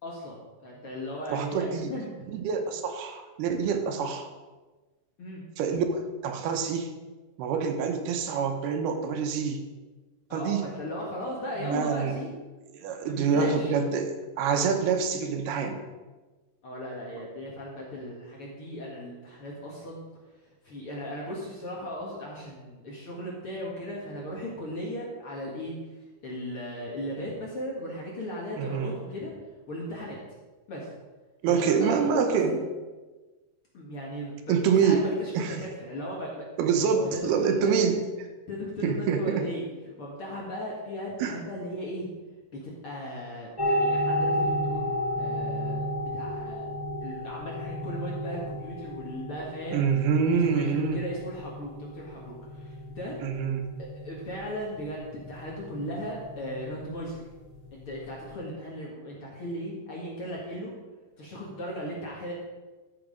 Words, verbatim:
أصلًا، فأنت اللي هو وهتروح دي يعني اللي هي الأصح، اللي هي الأصح. إمم. فاللي هو طب اختار سي، ما الراجل بقى له تسعة وأربعين نقطة ماشي سي، آه، فدي فأنت اللي هو خلاص بقى يالّا بقى ما سي. دلوقتي ماشي. بجد عذاب نفسي في الامتحان. آه، لا، لا، هي الدنيا فعلًا بجد الحاجات دي أنا الامتحانات أصلًا في أنا أنا بُص الصراحة أص عشان الشغل بتاعي وكده، فأنا باروح الكلية على الإيه، ال اللابات مثلًا والحاجات اللي عليها درجات مهم. وكده والامتحانات بس. ممكن ما الشغل ممكن. يعني انتوا باكتشف ساعات مين؟ باكتشف الدكاترة اللي هو ب ب هو بالظبط ده بالظبط دكتور انتوا مين؟ مين؟ ده دكتور طب والّا إيه؟ وامتحن بقى في بقى امتحانات بقى اللي هي إيه، بتبقى يعني إحنا عندنا في دكتور آآ بتاع ال عامةً حاجات كل مواد بقى الكمبيوتر وال بقى فاهم، والintegration مهم. وكده اسمه الحبروك، دكتور الحبروك. ده مهم. أ فعلًا بجد امتحاناته كلها آآ randomizer. أنت أنت هتدخل الامتحان ال أنت هتحل إيه، أيًا كان اللي هتحله، أنت مش هتاخد الدرجة اللي أنت ح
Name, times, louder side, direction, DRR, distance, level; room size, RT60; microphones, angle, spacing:
voice 1, 0.0-2.1 5.2-5.4 10.3-12.3 13.1-13.7 16.6-20.0 20.6-25.7 26.2-29.3 29.7-30.2 30.7-30.9 31.4-32.6 33.7-36.4 36.9-37.9 38.5-42.1 42.5-44.9 45.2-45.9 46.1-46.7 47.0-49.8 50.3-53.2 53.8-57.2 57.7-60.7 61.2-62.3, equal, 45° left, -4 dB, 2.0 m, -37 dB
voice 2, 1.3-2.0 2.3-4.3 5.6-6.9 7.4-9.6 10.3-10.6 11.6-12.2 12.8-14.1 14.4-15.8 28.6-28.9 31.4-32.5 34.5-35.1 35.3-35.6 36.6-38.0 38.8-39.5 41.2-41.4 49.7-51.0 53.2-53.6, right 6 dB, 80° right, 6 dB, 3.0 m, -26 dB
sound 1, 43.6-58.3, equal, 5° left, 2.1 m, -33 dB
13.0 x 6.5 x 5.1 m, 1.2 s
omnidirectional pair, 4.5 m